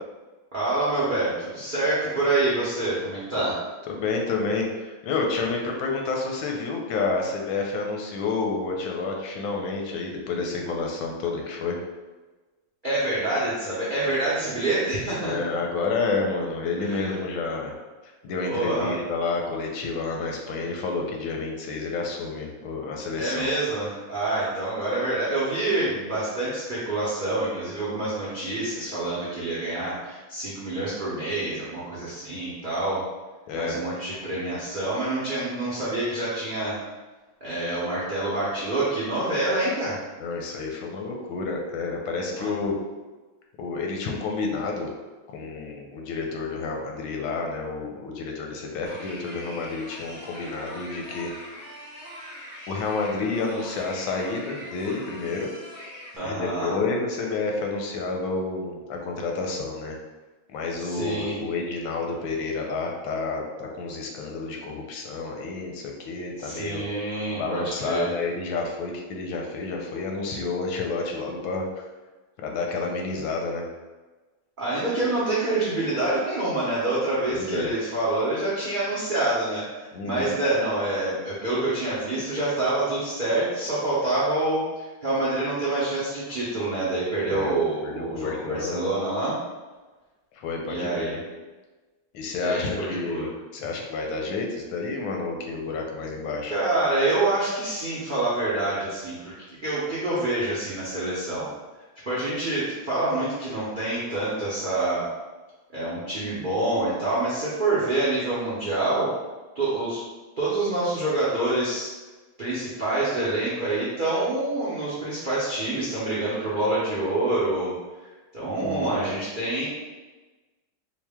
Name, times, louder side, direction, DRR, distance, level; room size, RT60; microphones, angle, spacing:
voice 1, 0.5-3.6 12.8-15.3 16.8-17.1 18.4-19.0 23.2-33.0 33.5-36.8 37.4-40.0 42.3-42.5 56.2-56.7 60.8-61.4 66.4-68.1 74.6-89.4 90.7-91.2 92.4-93.3 96.5-99.3 99.6-101.5 102.1-105.0 105.7-109.1 109.5-110.0 110.4-111.9 112.4-117.7 118.3-119.7, right 2 dB, 75° right, -8 dB, 0.4 m, -26 dB
voice 2, 3.9-11.8 15.2-17.7 18.2-23.5 33.5-33.8 40.2-42.7 43.6-44.9 45.3-51.3 52.7-55.5 56.2-59.9 60.5-66.8 67.3-71.9 72.4-73.7 77.3-77.7 79.9-80.3 87.2-88.9 90.3-91.2 92.1-96.6 118.6-119.1, left 4 dB, 85° left, 1 dB, 1.4 m, -30 dB
sound 1, 48.8-56.2, left 1 dB, 25° left, 0.3 m, -42 dB
4.4 x 2.1 x 3.4 m, 1.2 s
omnidirectional pair, 2.2 m